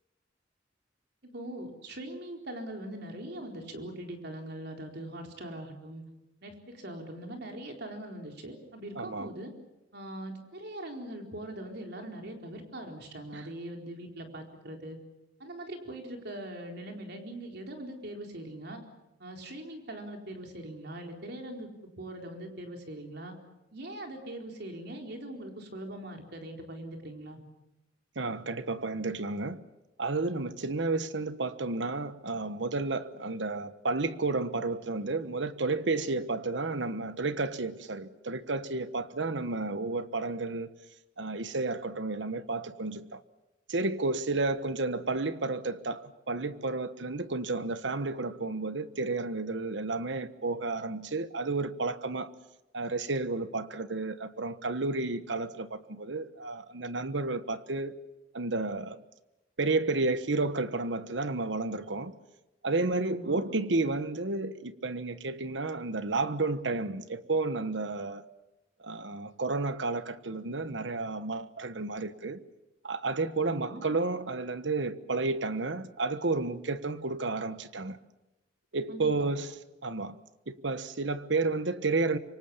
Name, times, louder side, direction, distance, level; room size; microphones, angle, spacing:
voice 1, 1.2-6.0 6.4-9.5 9.9-15.0 15.4-18.8 19.2-21.7 22.0-23.3 23.7-27.4 63.1-63.4 73.5-73.8 78.9-79.3, right 1 dB, 65° right, 4.2 m, -41 dB
voice 2, 9.0-9.3 13.3-13.4 28.1-29.6 30.0-40.7 41.2-43.2 43.7-52.3 52.7-57.9 58.3-59.0 59.6-62.1 62.6-68.2 68.8-72.4 72.8-78.0 78.7-79.5 79.8-80.2 80.5-82.2, right 3 dB, 80° right, 1.2 m, -31 dB
26.5 x 24.5 x 7.2 m
head